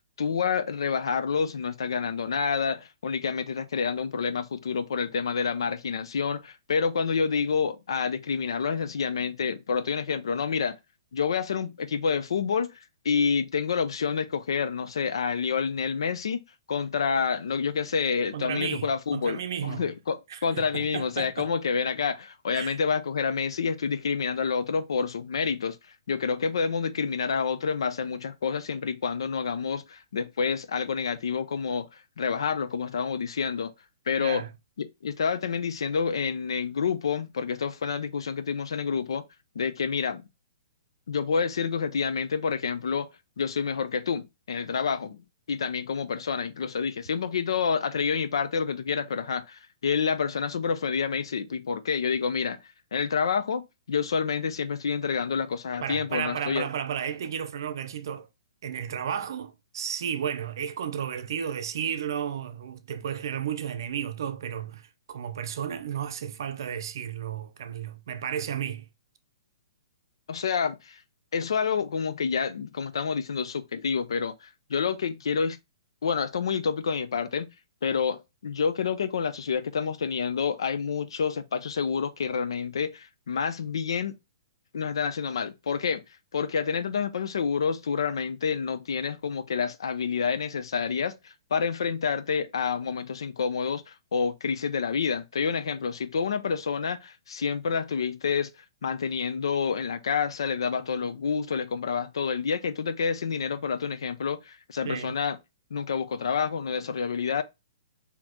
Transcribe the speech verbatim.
Tú a rebajarlos no estás ganando nada, únicamente estás creando un problema futuro por el tema de la marginación, pero cuando yo digo a discriminarlos es sencillamente, por otro un ejemplo, no, mira, yo voy a hacer un equipo de fútbol y tengo la opción de escoger, no sé, a Lionel Messi contra, no, yo qué sé, tu Contra amigo que juega mí, contra mí fútbol, mismo. co- contra mí mismo, o sea, es como que ven acá, obviamente vas a escoger a Messi y estoy discriminando al otro por sus méritos. Yo creo que podemos discriminar a otro en base a muchas cosas siempre y cuando no hagamos después algo negativo como rebajarlo, como estábamos diciendo. Pero Claro. y- y estaba también diciendo en el grupo, porque esto fue una discusión que tuvimos en el grupo, de que mira, yo puedo decir que objetivamente, por ejemplo, yo soy mejor que tú en el trabajo y también como persona. Incluso dije, sí, un poquito atrevido de mi parte, lo que tú quieras, pero ajá. Y la persona súper ofendida me dice, ¿y por qué? Yo digo, mira, en el trabajo yo usualmente siempre estoy entregando las cosas a Para, tiempo, para, no para, estoy... para, para, para, ahí te quiero frenar un cachito. En el trabajo, sí, bueno, es controvertido decirlo, te puede generar muchos enemigos, todo, pero como persona no hace falta decirlo, Camilo. Me parece a mí. O sea, eso es algo como que ya, como estamos diciendo, subjetivo, pero yo lo que quiero es, bueno, esto es muy utópico de mi parte, pero yo creo que con la sociedad que estamos teniendo hay muchos espacios seguros que realmente más bien nos están haciendo mal. ¿Por qué? Porque al tener tantos espacios seguros, tú realmente no tienes como que las habilidades necesarias para enfrentarte a momentos incómodos o crisis de la vida. Te doy un ejemplo. Si tú a una persona siempre la estuviste manteniendo en la casa, le dabas todos los gustos, le comprabas todo. El día que tú te quedes sin dinero, por darte un ejemplo, esa Sí. persona nunca buscó trabajo, no desarrolló habilidad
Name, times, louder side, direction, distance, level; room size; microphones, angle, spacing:
voice 1, 0.2-10.8 11.1-16.4 16.7-25.8 26.1-33.7 34.1-34.4 34.8-39.2 39.5-40.3 41.1-43.1 43.4-45.2 45.5-52.6 52.9-56.7 70.3-71.0 71.3-75.6 76.0-77.5 77.8-84.2 84.7-86.0 86.3-98.5 98.8-105.4 105.7-107.4, left 6 dB, 80° left, 0.5 m, -28 dB
voice 2, 18.3-19.9 20.3-21.5 22.5-22.8 34.2-34.5 55.8-58.3 58.6-68.9 104.8-105.1, right 8 dB, 55° right, 0.5 m, -33 dB
4.1 x 2.8 x 2.8 m
hypercardioid pair, 170°, 3 cm